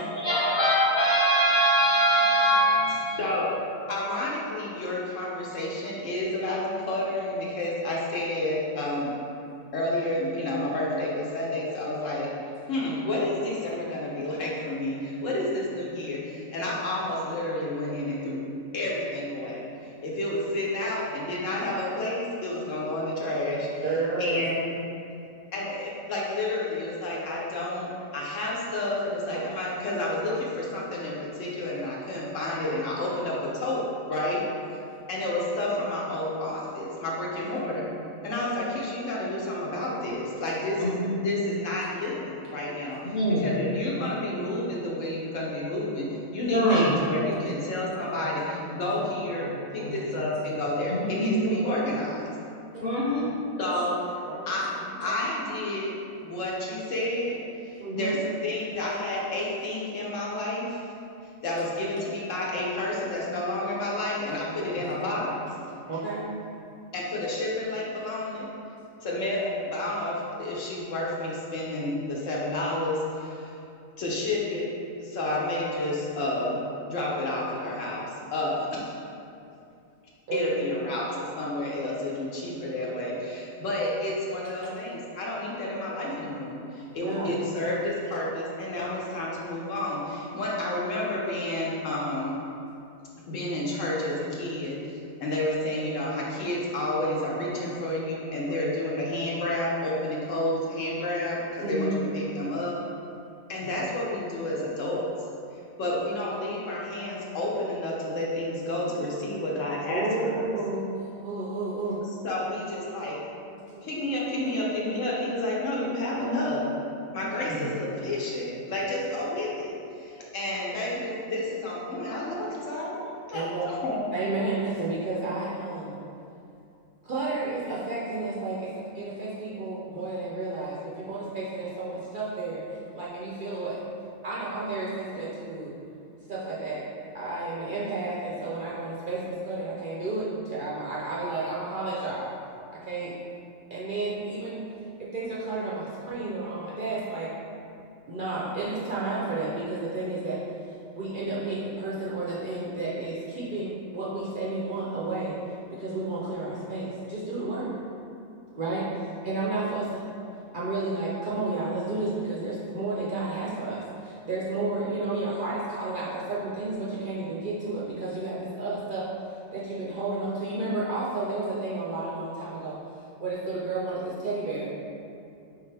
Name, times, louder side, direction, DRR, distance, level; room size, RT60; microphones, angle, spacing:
voice 1, 0.1-3.2 40.8-41.2 43.1-43.5 46.5-46.9 50.9-51.5 52.8-53.2, equal, 45° left, -6 dB, 0.7 m, -23 dB
voice 2, 3.2-3.5 3.9-9.1 9.7-12.3 12.7-18.4 18.7-23.8 24.2-24.8 25.5-33.8 34.1-34.4 35.1-37.9 38.2-49.4 49.7-52.3 53.6-54.0 54.4-54.7 55.0-55.9 56.2-57.4 57.6-60.8 61.4-65.3 66.9-68.5 69.0-73.5 74.0-74.7 75.0-79.0 80.3-92.3 93.3-94.9 95.2-102.7 103.5-105.0 105.8-110.4 112.2-113.2 113.8-116.7 117.1-124.0, left 1 dB, 70° left, -4 dB, 1.1 m, -30 dB
voice 3, 23.8-24.4 29.3-29.5 47.3-47.4 48.1-48.2 48.5-48.8 49.4-49.5 49.8-50.3 52.7-52.9 53.1-53.6 54.2-54.6 55.0-55.3 56.3-56.4 57.8-58.2 64.8-64.9 65.9-66.3 80.3-80.7 86.9-87.4 97.5-97.6 98.5-98.6 98.9-99.0 101.6-102.0 108.8-109.0 109.9-112.0 113.5-113.9 117.5-117.7 123.3-123.7 124.1-126.0 127.0-133.8 134.2-135.8 136.3-136.9 137.1-142.3 142.7-143.2 143.7-144.7 145.0-147.3 148.1-150.4 150.7-155.4 155.7-157.7 158.5-160.0 160.5-172.8 173.2-174.7, right 2 dB, 60° right, -6 dB, 0.5 m, -32 dB
4.6 x 3.5 x 3.2 m, 2.5 s
omnidirectional pair, 1.4 m